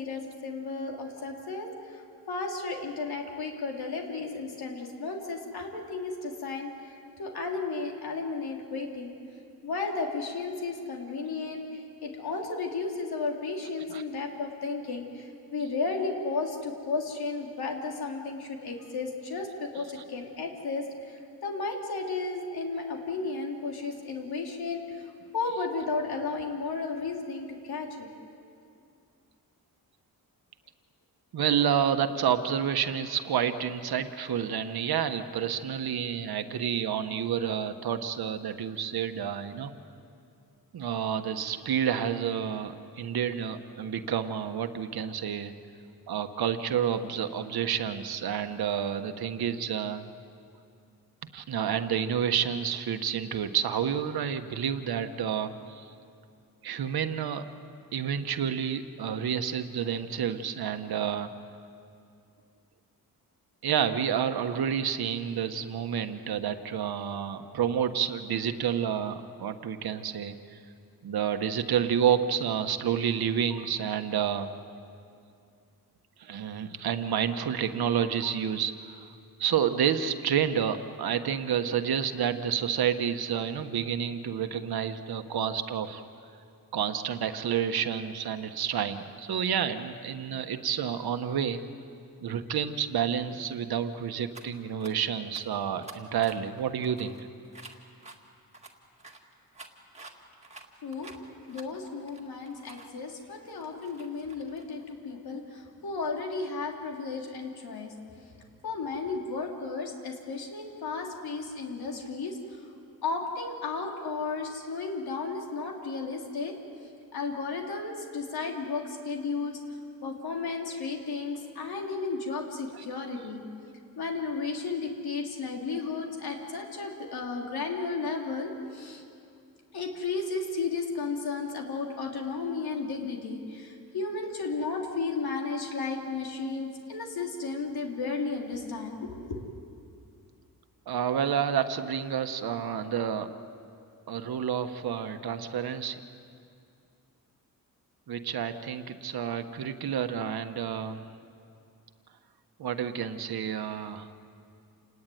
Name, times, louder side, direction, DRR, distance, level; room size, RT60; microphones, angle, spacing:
voice 1, 0.0-9.1 9.6-28.1 100.8-101.2 101.5-107.9 108.6-112.4 113.0-116.6 117.1-119.6 120.0-123.4 124.0-129.0 129.7-139.4, left 4 dB, 90° left, 1 dB, 3.5 m, -34 dB
voice 2, 13.6-14.0 19.7-20.0 25.5-25.6 31.3-39.7 40.7-45.5 46.1-50.1 51.3-55.9 56.6-57.4 57.9-61.3 63.6-70.3 71.0-74.7 76.2-79.1 79.4-86.0 86.7-91.6 92.2-97.2 122.7-122.9 140.9-143.3 144.1-146.0 148.1-151.0 152.6-154.1, right 8 dB, 85° right, 8 dB, 1.4 m, -29 dB
sound 1, 94.3-94.4 94.8-94.9 95.3-95.4 95.8-98.2 98.5-102.9 103.3-104.9, right 3 dB, 20° right, 1.9 m, -49 dB
28.5 x 19.0 x 9.4 m, 2.5 s
wide cardioid pair, 180°, 36 cm